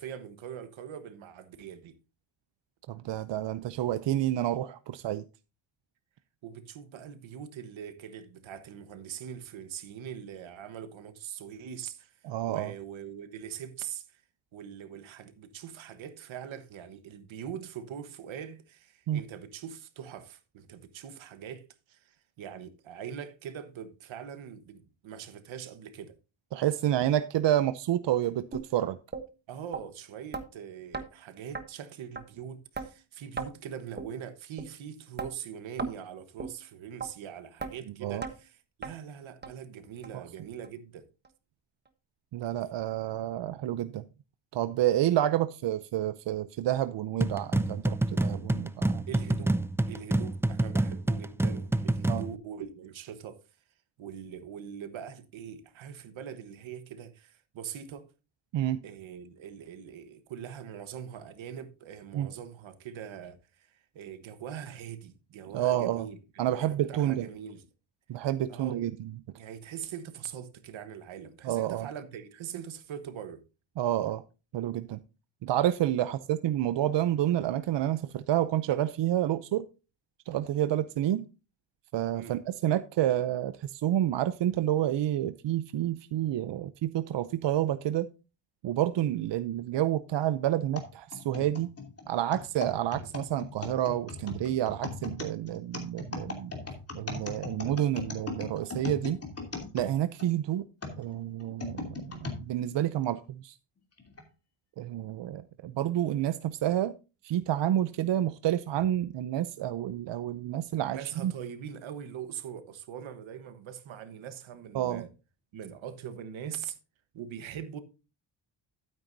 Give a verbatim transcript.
حرفيا من قريه لقريه بالمعديه دي. طب ده ده, ده انت شوقتني ان انا اروح بورسعيد. وبتشوف بقى البيوت اللي كانت بتاعت المهندسين الفرنسيين اللي عملوا قناة السويس اه و- اه و- وديليسيبس وال- والحاجات. بتشوف حاجات فعلا، يعني البيوت في بور فؤاد مم. انت بتشوف تحف، انت بتشوف حاجات يعني عينك كده ب- فعلا ب- ما شافتهاش قبل كده. تحس ان عينك كده مبسوطة وهي بتتفرج. اه شوية آه، حاجات، شكل البيوت، في بيوت كده ملونة، في في تراث يوناني على تراث فرنسي على حاجات كده. الله. لا لا لا، بلد جميلة تحفة. جميلة جدا. لا لا آه حلو جدا. طب ايه اللي عجبك في في في في دهب ونويبع؟ انت انت رحت دهب ونويبع. الهدوء، الهدوء أنا بحبه جدا، اه الهدوء والأنشطة وال... واللي بقى الإيه، عارف البلد اللي هي كده بسيطة. امم ال... ال... ال... كلها معظمها أجانب، آه، امم معظمها كده. آه، جواها هادي، جواها اه اه جميل، انا البحر بحب التون بتاعها ده. جميل. بحب التون ده اه جدا على فكرة. يعني تحس انت فصلت كده عن العالم، اه تحس انت في اه عالم تاني، تحس انت سافرت بره. اه اه حلو جدا. انت عارف اللي حسسني بالموضوع ده من ضمن الاماكن اللي انا سافرتها وكنت شغال فيها الاقصر. اشتغلت فيها ثلاث سنين. ف... امم فالناس هناك آه، تحسهم، عارف انت اللي هو ايه، في في في آه، في فطره وفي طيابه كده. وبرضه ال- ال- الجو بتاع البلد هناك تحسه هادي. على عكس على عكس مثلا القاهره واسكندريه، على عكس ال- ال- ال- ال- ال- المدن ال- الرئيسيه دي. لا هناك في هدوء. آه، بالنسبه لي كان ملحوظ. آه، برضو الناس نفسها في تعامل كده مختلف عن الناس او ال- او الناس اللي ناسها عايشين. طيبين قوي الاقصر واسوان، انا دايما بسمع ان ناسها من اه من اطيب الناس، وبيحبوا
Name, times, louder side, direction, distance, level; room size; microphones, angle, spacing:
voice 1, 0.0-2.0 6.4-12.2 12.5-14.2 14.5-26.1 29.5-41.1 49.1-49.6 49.9-53.4 54.0-58.1 58.8-67.6 68.5-68.9 69.4-73.4 76.1-76.2 82.1-82.4 93.0-93.1 110.9-115.1 115.5-116.8 117.1-117.8, right 8 dB, 85° right, 1.3 m, -42 dB
voice 2, 2.9-5.2 12.2-12.7 19.1-19.2 26.5-29.0 38.0-38.2 40.1-40.2 42.3-44.0 44.5-49.0 52.0-52.2 58.5-58.8 62.1-62.3 65.5-66.1 66.4-67.2 68.1-69.1 71.4-71.9 73.8-74.2 74.5-75.0 75.4-79.6 80.3-81.2 81.9-88.1 88.6-91.7 92.1-96.5 96.9-99.2 99.7-100.6 101.0-103.6 104.8-106.9 107.2-111.3 114.7-115.0, right 12 dB, 65° right, 0.6 m, -29 dB
sound 1, 28.5-28.7 29.1-29.3 29.7-29.8 30.3-30.5 30.9-31.1 31.5-31.7 32.2-32.3 32.8-32.9 33.4-33.5 34.0-34.1 34.6-34.7 35.2-35.3 35.8-36.0 36.4-36.5 37.0-37.1 37.6-37.7 38.2-38.3 38.8-38.9 39.4-39.5 40.0-40.1 40.6-40.7 41.2-41.3, right 4 dB, 20° right, 1.2 m, -36 dB
sound 2, 47.2-52.3, right 2 dB, 5° right, 0.4 m, -28 dB
sound 3, 90.8-100.3 100.8-102.4 103.0-103.1 104.0-104.2, left 4 dB, 30° left, 2.8 m, -38 dB
12.0 x 9.0 x 2.7 m
cardioid pair, 100°, 46 cm